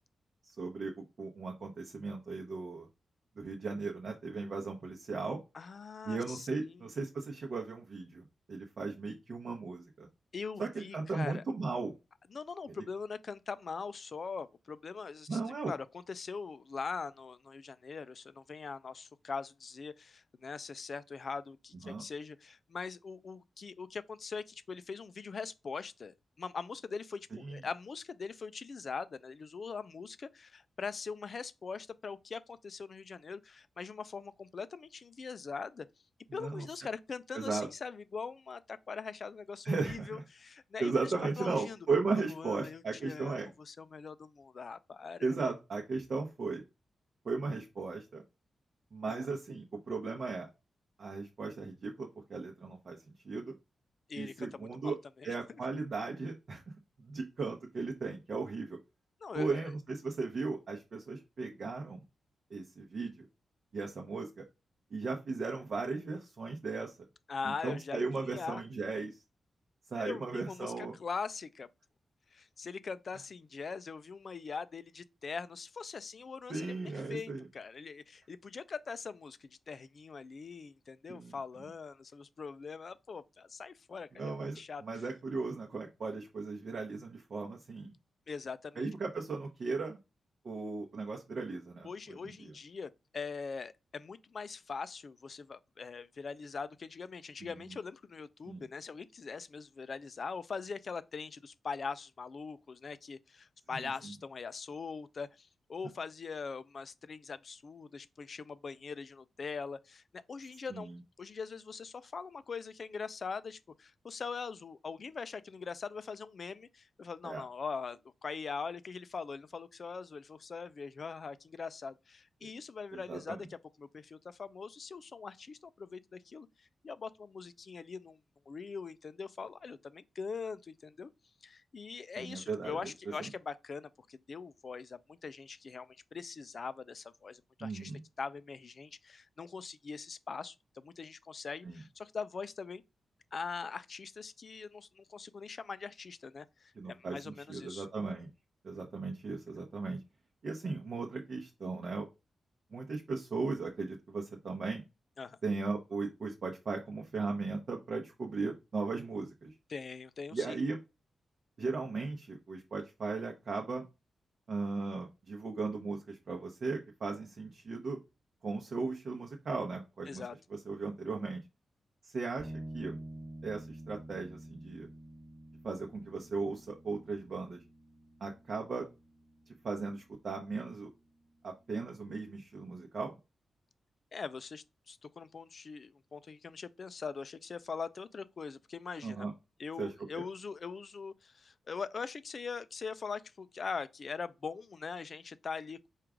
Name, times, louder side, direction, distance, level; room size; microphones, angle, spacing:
voice 1, 0.4-0.9 1.2-2.9 3.4-5.4 6.0-10.1 10.6-12.0 15.3-15.7 21.8-22.0 27.3-27.6 36.4-36.7 37.3-37.7 39.6-40.1 40.8-43.5 45.2-46.6 47.2-48.2 48.9-50.5 51.0-53.0 53.2-53.5 54.2-55.0 55.2-56.6 57.0-58.8 59.3-62.0 62.5-63.3 63.7-64.4 64.9-66.9 67.4-69.2 69.9-70.9 76.5-77.4 81.1-81.3 84.2-87.9 88.8-90.0 90.4-91.9 92.2-92.5 97.4-97.5 98.4-98.6 103.7-103.9 110.7-111.0 117.2-117.4 122.9-123.4 132.2-132.8 133.2-133.3 137.6-138.0 141.6-141.8 146.8-148.3 148.6-150.0 150.4-152.1 152.7-154.8 155.4-159.5 160.3-160.8 161.6-163.9 164.5-168.0 168.4-170.2 170.7-171.4 172.1-173.0 173.4-174.9 175.6-177.6 178.2-178.9 179.6-180.9 181.4-183.2 189.0-189.3 189.8-189.9 190.1-190.2, right 4 dB, 50° right, 0.8 m, -37 dB
voice 2, 5.5-6.8 10.3-11.4 12.3-15.4 15.7-35.9 36.3-41.8 42.3-45.3 49.0-49.2 54.1-55.3 59.2-59.7 67.3-68.6 70.0-71.7 72.3-76.7 77.1-85.0 88.3-88.9 91.8-110.9 111.2-128.2 128.5-131.1 131.4-137.9 138.2-142.8 143.3-147.9 155.2-155.4 159.7-160.6 170.1-170.4 184.1-189.3 189.6-195.9, left 5 dB, 45° left, 0.3 m, -42 dB
sound 1, 172.4-181.9, right 1 dB, 25° right, 1.0 m, -50 dB
4.6 x 2.4 x 4.8 m
wide cardioid pair, 135°, 0 cm